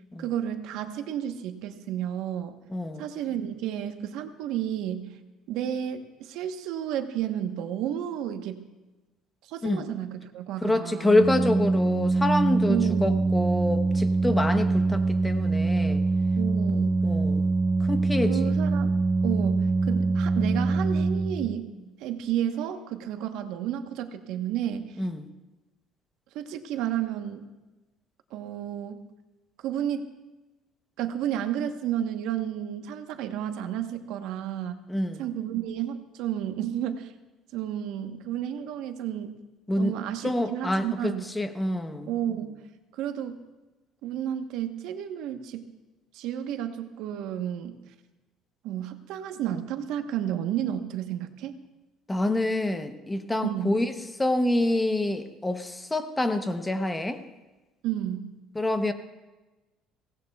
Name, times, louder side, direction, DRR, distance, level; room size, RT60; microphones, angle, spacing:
voice 1, 0.2-2.6 3.0-5.2 5.5-8.6 9.4-11.1 12.7-13.2 16.4-17.0 18.2-18.9 19.2-21.7 22.0-25.0 26.3-27.5 28.3-29.1 29.6-30.1 31.0-34.8 35.2-37.1 37.5-39.3 39.8-41.2 42.1-42.6 42.9-43.4 44.0-45.7 46.1-47.8 48.6-51.6 53.4-53.7 57.8-58.3, right 10 dB, 75° right, 7 dB, 1.1 m, -31 dB
voice 2, 2.7-3.0 9.6-9.8 10.6-16.0 17.0-17.5 17.8-18.5 25.0-25.3 34.9-35.2 39.7-40.0 40.2-42.1 52.1-53.9 54.2-57.2 58.5-58.9, left 1 dB, 10° left, 8 dB, 0.8 m, -26 dB
Organ, 11.0-21.8, right 3 dB, 15° right, 0.3 m, -24 dB
23.5 x 17.5 x 2.3 m, 1.1 s
cardioid pair, 145°, 0 cm